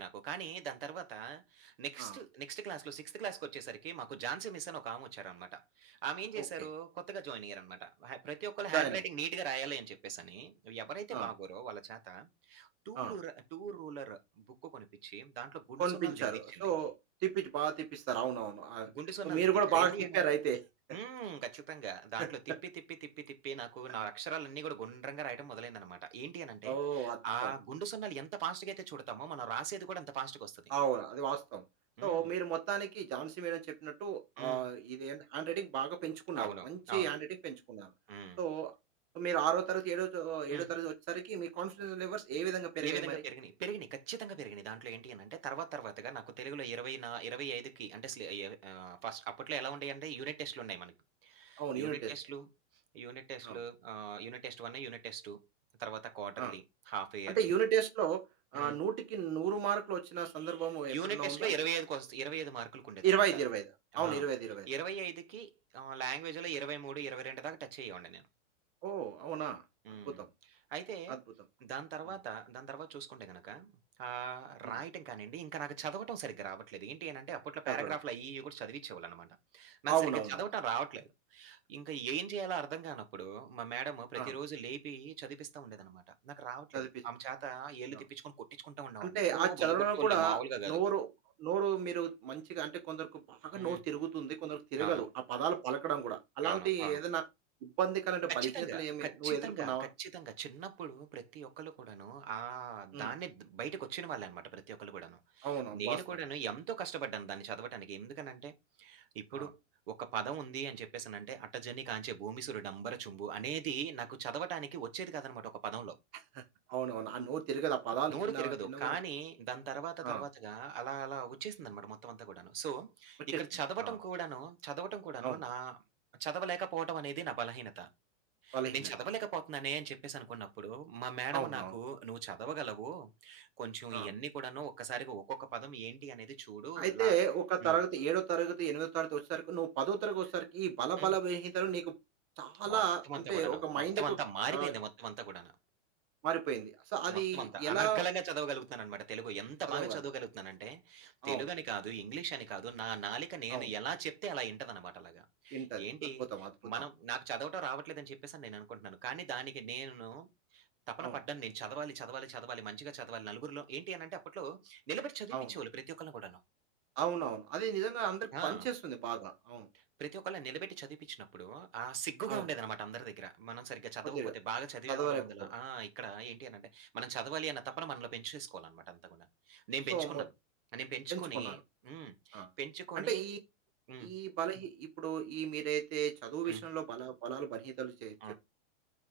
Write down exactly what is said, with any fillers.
నాకు. కానీ దాని తర్వాత నెక్స్ట్, ఆ! నెక్స్ట్ క్లాస్‌లో సిక్స్త్ క్లాస్‌కొచ్చేసరికి మాకు ఝాన్సీ మిస్ అని ఒక ఆమొచ్చారనమాట. ఆమె ఏం ఓకే. చేశారు కొత్తగా జాయిన్ అయ్యారనమాట. హ ప్రతి ఒక్కళ్ళు హ్యాండ్ జాయినయ్యారు. రైటింగ్ నీట్‌గా రాయాలి అని చెప్పేసని ఎవరైతే ఆ! బాగోరో వాళ్ళ చేత టూ ఆ! ర టూ రూలర్ బుక్ కొనిపించి దాంట్లో గుండు సున్నాలు కొనిపించారు. సో, దిద్దిచ్చింది. తిప్పిచి బాగా తిప్పిస్తారు. అవునవును. ఆహ్, గుండు సో, సున్నాలు మీరు కూడా దిద్దిచ్చి బాగా అయితే తిప్పారయితే. హ్మ్. ఖచ్చితంగా. దాంట్లో తిప్పి, తిప్పి, తిప్పి, తిప్పి నాకు నా అక్షరాలన్నీ కూడా గుండ్రంగా రాయడం మొదలైందనమాట. ఏంటి అనంటే ఓహ్! ఆ అద్భుతం. గుండు సున్నాలు ఎంత ఫాస్ట్‌గా అయితే చుడతామో మనం రాసేది కూడా అంత ఫాస్ట్‌గొస్తది. అవును. అది వాస్తవం. సో, హ్మ్. మీరు మొత్తానికి ఝాన్సీ మేడం చెప్పినట్టు హ్మ్. ఆహ్, ఇది హ్యాండ్ రైటింగ్ బాగా పెంచుకున్నారు. అవును. మంచి అవును. హ్యాండ్ రైటింగ్ పెంచుకున్నారు. హ్మ్. సో, మీరు ఆరో తరగతి, ఏడో త ఏడో హ్మ్. తరగతి వచ్చేసరికి మీ కాన్ఫిడెన్స్ లెవెల్స్ ఏ విధంగా ఏ పెరిగాయి విధంగా మరి? పెరిగినియి? పెరిగినియి. ఖచ్చితంగా పెరిగినియి. దాంట్లో ఏంటి అనంటే తర్వాత తర్వాతగా నాకు తెలుగులో ఇరవై నా ఇరవై ఐదుకి అంటే స్లే ఎ ఆహ్, ఫస్ట్ అప్పట్లో ఎలా ఉండేయంటే యూనిట్ టెస్ట్‌లున్నాయి మనకి. అవును. Unit unit test. టెస్ట్‌లు, యూనిట్ అవును. టెస్ట్‌లు ఆహ్, unit test one, unit test two తర్వాత ఆ! క్వార్టర్లీ, హాఫ్ అంటే ఇయర్లీ. యూనిట్ టెస్ట్‌లో ఆహ్, హ్మ్. నూటికి నూరు మార్కులు వచ్చిన సందర్భము యూనిట్ ఎప్పుడన్నా టెస్ట్‌లో ఉందా? ఇరవై ఐదు కొస్ ఇరవై ఐదు ఇరవై మార్కులకుండేదనమాట. ఐదు, ఇరవై ఐదు ఆ! అవును. ఇరవై ఐదు, ఇరవై ఐదు ఇరవై ఐదుకి ఆహ్, లాంగ్వేజ్‌లో ఇరవై మూడు, ఇరవై రెండు దాకా టచ్ అయ్యేవాడిని నేను. ఓహ్! అవునా? హ్మ్. అద్భుతం. అయితే అద్భుతం. దాని హ్మ్. తర్వాత, దాని తర్వాత చూసుకుంటే గనక ఆహ్, హ్మ్. రాయటం కానియండి, ఇంకా నాకు చదవటం సరిగ్గా రావట్లేదు. ఏంటి అనంటే అప్పట్లో చదవడం. పారాగ్రాఫ్‌లు అయ్యి, ఇయ్యి కూడా చదివిచ్చేవాళ్ళనమాట. నాకు సరిగ్గా అవునవునవును. చదవటం రావట్లేదు. ఇంకా ఏం చేయాలో అర్థం కానప్పుడు మా మేడము ఆ! ప్రతిరోజు లేపి చదివిపిస్తా ఉండేదనమాట. నాకు రావట్లేదు. చదివిపిస్ ఆమె చేత ఏళ్ళు ఆ! తిప్పించుకొని కొట్టించుకుంటా ఉండేవాడిని. అంటే ఓ ఆ బల్ల చదవడంలో కూడా కొట్టేవాళ్ళని మామూలుగా గాదు. నోరు, నోరు మీరు మంచిగా అంటే కొందరికి బాగా నోరు హ్మ్. తిరుగుతుంది. కొందరికి అవును. తిరగదు. ఆ పదాలు పలకడం గూడా. అవును. అలాంటి అవును. ఏదైనా ఇబ్బందికరమైన ఖచ్చితంగా. బలహీనతలు ఏమి నువ్వు ఖచ్చితంగా. ఎదుర్కొన్నావా? ఖచ్చితంగా. చిన్నప్పుడు ప్రతి ఒక్కళ్ళు కూడాను ఆహ్, హ్మ్. దాన్ని ద్ బయటకొచ్చిన వాళ్ళే అన్నమాట ప్రతి ఒక్కళ్ళు కూడాను. అవునవును. నేను వాస్తవం. కూడాను ఎంతో కష్టపడ్డాను దాన్ని చదవటానికి. ఎందుకనంటే, ఆ! ఇప్పుడు ఒక పదం ఉంది అని చెప్పేసనంటే, అట్టజని కాంచె భూమిసురుడంబర చుంబు అనేది నాకు చదవటానికి వచ్చేది కాదనమాట ఒక పదంలో. అవునవును. ఆ నోరు తిరగదు. ఆ పదాలు నోరు చిన్న తిరగదు. చిన్నగా కూడా కానీ దాని తర్వాత ఆ! తర్వాతగా అలా అలా వచ్చేసిందనమాట మొత్తం అంతా కూడాను. సో, ఇక్కడ వచ్చేస్తుంది. ఆ! చదవటం కూడాను, చదవటం కూడాను అవును. నా చదవలేకపోవటం అనేది నా బలహీనత. నేను బలహీనత. చదవలేకపోతున్నానే అని చెప్పేసి అనుకున్నప్పుడు, మా మేడమ్ అవునవును. నాకు "నువ్వు చదవగలవు. కొంచెం ఆ! ఇయన్నీ కూడాను ఒక్కసారిగా ఒక్కొక్క పదం ఏంటి అనేది చూడు." అయితే లా ఒక హ్మ్. తరగతి ఏడో తరగతి, ఎనిమిదో తరగతి వచ్చేసరికి నువ్వు పదో తరగతి వచ్చేసరికి ఈ బల బల హ్మ్. బలహీనతలు నీకు చాలా మొత్తం అంతా అంటే కూడాను. ఒక మొత్తం మైండ్‌కు అంతా ఆహ్, మారిపోయింది మొత్తం అంతా కూడాను. మారిపోయింది. సో, అది మొత్తం అంతా. ఎలా అనర్గళంగా చదవగలుగుతున్నాననమాట తెలుగు. ఎంత బాగా చదవగలరు? చదవగలుగుతున్నానంటే, అవును. తెలుగని కాదు, ఇంగ్లీష్ అని కాదు, నా నాలిక నేను అవును. ఎలా చెప్తే అలా ఇంటదనమాట అలాగా. ఇంటది. ఏంటి, అద్భుతం. అద్భుతం. మనం నాకు చదవటం రావట్లేదని చెప్పేసని నేననుకుంటున్నాను. కానీ దానికి నేను తపన అవును. పడ్డాను. నేను చదవాలి, చదవాలి, చదవాలి, మంచిగా చదవాలి. నలుగురిలో ఏంటి అనంటే అప్పట్లో నిలబెట్టి అవును. చదివిపిచ్చేవాళ్ళు ప్రతి ఒక్కళ్ళని కూడాను. అవునవును. అది నిజంగా అందరికి ఆ! పనిచేస్తుంది బాగా. అవును. ప్రతి ఒక్కళ్ళని నిలబెట్టి చదివిపిచ్చినప్పుడు ఆహ్, సిగ్గుగా అవును. ఉండేదనమాట అందరి దగ్గర. మనం సరిగ్గా కొద్దిగా చదవకపోతే బాగా చదివామా అందులో చదవలేకపోవడం. ఆ! ఇక్కడ ఏంటి అనంటే, మనం చదవాలి అన్న తపన మనలో పెంచేసుకోవాలనమాట అంతా గూడా. నేను సో, మొ పెంచుకున్నాను. నేను పెంచుకొని ఎంచుకున్నారు. హ్మ్. ఆ! అంటే పెంచుకొని ఈ హ్మ్. ఈ బలహీ ఇప్పుడు ఈ మీరైతే చదువు హ్మ్. విషయంలో బల బలాలు, బలహీనతలు చె హ్మ్. చెప్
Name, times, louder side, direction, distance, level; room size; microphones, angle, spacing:
voice 1, 0.0-16.7 18.9-20.2 20.9-30.6 32.0-32.3 34.4-34.7 36.4-37.1 38.1-38.4 40.5-40.7 42.8-50.9 51.2-52.5 52.9-55.4 55.8-57.5 58.5-58.8 60.9-63.3 63.9-64.2 64.7-68.2 69.9-70.2 70.7-71.2 71.6-73.7 74.0-90.8 93.5-93.8 94.8-95.0 96.4-97.0 98.3-108.5 108.8-109.6 109.9-116.0 118.1-125.8 126.2-127.9 128.4-137.2 137.6-137.8 141.0-141.1 142.6-143.6 144.0-145.5 147.1-160.3 160.5-166.4 168.3-168.7 169.7-180.3 180.7-181.6 181.8-183.2 183.9-184.1 186.4-186.6 188.2-188.3, right 8 dB, 50° right, 1.7 m, -41 dB
voice 2, 15.8-16.9 17.2-18.9 19.2-20.6 22.2-22.3 26.6-27.5 30.7-31.6 32.0-37.9 38.4-38.7 39.1-43.1 51.6-52.1 53.4-53.6 56.4-56.5 57.4-58.2 58.5-61.5 63.0-63.7 64.0-64.7 68.8-69.6 70.1-70.3 71.1-71.2 74.6-74.8 77.7-78.0 79.9-80.3 84.1-84.3 86.7-86.9 87.9-88.0 89.0-90.4 90.7-91.1 91.4-97.2 97.6-99.9 102.9-103.1 105.4-106.0 109.3-109.5 116.7-118.9 120.0-120.2 123.3-123.4 123.8-123.9 125.2-125.4 128.5-128.7 131.3-131.7 133.9-134.1 136.8-141.9 142.4-144.2 144.5-144.7 146.2-148.0 149.7-150.0 151.2-151.4 153.5-153.7 155.5-155.9 156.3-156.5 161.0-161.2 165.3-165.5 167.0-169.7 172.3-172.4 174.1-174.3 174.9-175.5 179.9-180.2 181.1-181.5 182.3-182.5 183.0-183.4 184.0-188.1, right 10 dB, 20° right, 0.8 m, -34 dB
11.0 x 4.6 x 3.9 m
supercardioid pair, 175°, 37 cm